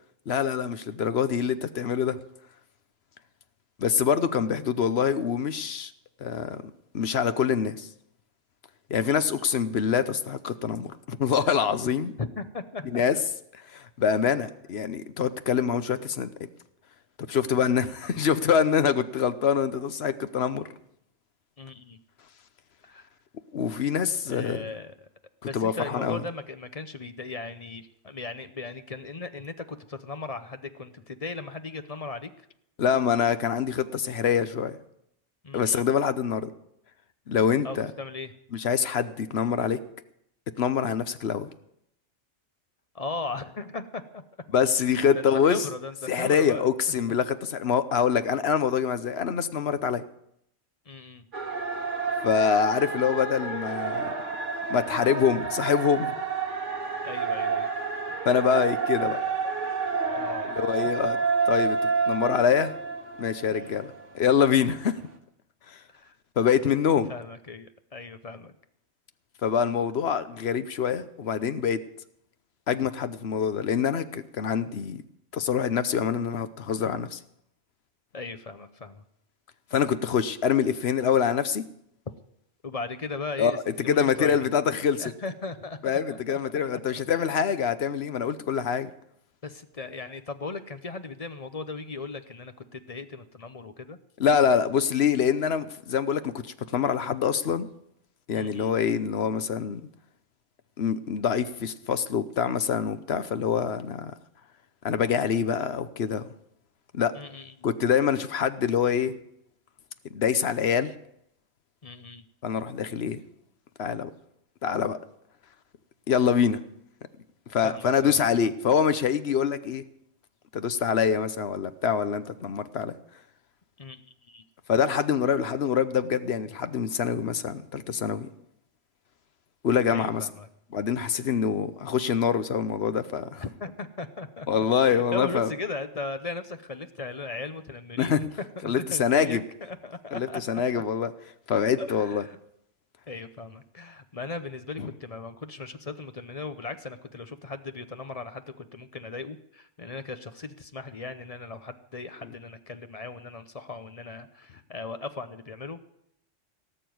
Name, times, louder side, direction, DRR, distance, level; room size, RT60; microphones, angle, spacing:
voice 1, 0.3-2.2 3.8-5.9 6.2-6.6 6.9-7.9 8.9-12.1 12.9-13.2 13.5-16.5 17.3-20.6 23.5-24.6 25.5-26.2 32.8-34.8 35.5-36.5 37.3-37.9 38.5-39.8 40.6-41.5 44.5-45.6 46.1-50.0 52.2-54.1 54.7-56.2 58.2-59.2 60.4-61.2 61.5-62.7 63.2-65.0 65.7-65.8 66.4-67.1 69.4-71.8 72.7-75.0 75.3-77.2 79.7-81.6 83.4-83.5 83.8-85.1 85.8-88.9 94.2-97.7 98.3-99.8 100.8-104.1 104.8-106.3 106.9-107.1 107.6-109.1 110.1-110.9 112.4-113.2 113.8-114.1 114.6-115.0 116.1-116.6 117.5-119.8 120.5-122.9 124.7-128.3 129.6-130.2 130.7-133.4 134.5-135.5 138.0-138.2 138.6-139.4 140.1-141.1 141.5-142.2 144.8-144.9, left 7 dB, 60° left, 12 dB, 1.1 m, -25 dB
voice 2, 12.2-12.9 21.6-22.0 22.8-23.1 24.3-24.9 25.4-32.5 35.4-35.8 37.6-38.3 42.9-44.2 44.9-46.7 50.9-51.2 57.0-57.7 58.0-58.3 60.1-60.6 63.5-63.8 65.9-66.1 67.1-68.5 78.1-79.0 82.6-84.4 85.0-86.4 86.7-87.2 89.4-94.0 98.3-98.7 107.1-107.7 111.8-112.2 117.6-118.3 123.8-124.0 124.3-124.4 129.9-130.5 131.1-131.2 133.4-134.5 134.7-138.3 138.6-140.6 141.8-142.4 143.1-155.8, left 3 dB, 35° left, 10 dB, 0.7 m, -37 dB
Prayer Mosque Call CIty Beirut Natural, 51.3-64.1, right 5 dB, 80° right, 2.1 m, -29 dB
18.0 x 6.8 x 9.4 m, 0.76 s
omnidirectional pair, 1.2 m